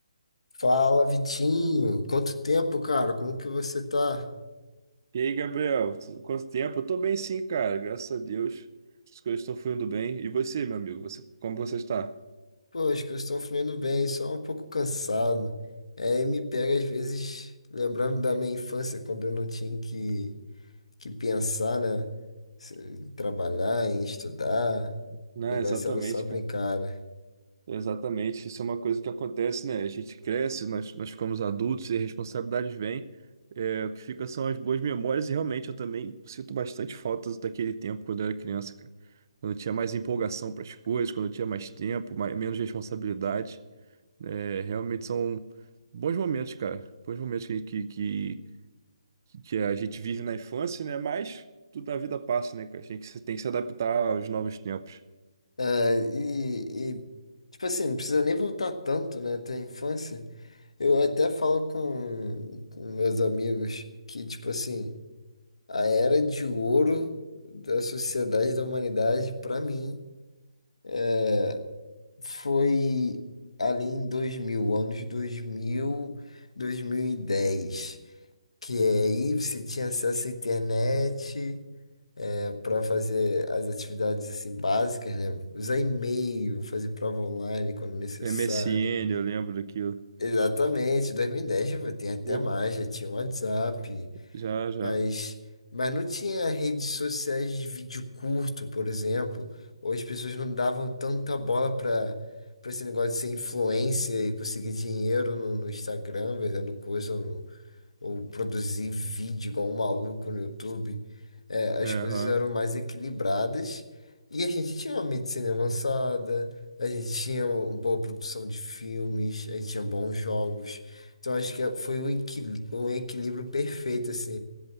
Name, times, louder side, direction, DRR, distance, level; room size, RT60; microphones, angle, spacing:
voice 1, 0.6-4.3 12.7-15.5 16.0-20.3 21.0-22.1 22.6-25.0 25.5-27.0 55.6-57.1 57.6-60.2 60.8-64.9 65.7-67.1 67.5-70.0 70.8-71.6 72.2-73.2 73.6-78.0 78.6-81.6 82.2-88.9 90.2-94.1 94.8-95.3 95.7-99.5 99.8-102.2 102.6-107.5 108.0-111.0 111.5-113.8 114.3-116.5 116.8-124.4, left 2 dB, 90° left, 8 dB, 1.5 m, -29 dB
voice 2, 5.1-8.6 9.1-12.1 25.4-26.4 27.7-33.1 33.5-38.9 39.4-43.6 44.2-45.5 45.9-48.4 49.3-51.4 51.7-55.0 88.2-90.0 92.2-92.4 94.3-95.0 111.8-112.3, right 6 dB, 35° right, 13 dB, 0.5 m, -31 dB
14.5 x 8.0 x 8.1 m, 1.2 s
hypercardioid pair, 170°, 3 cm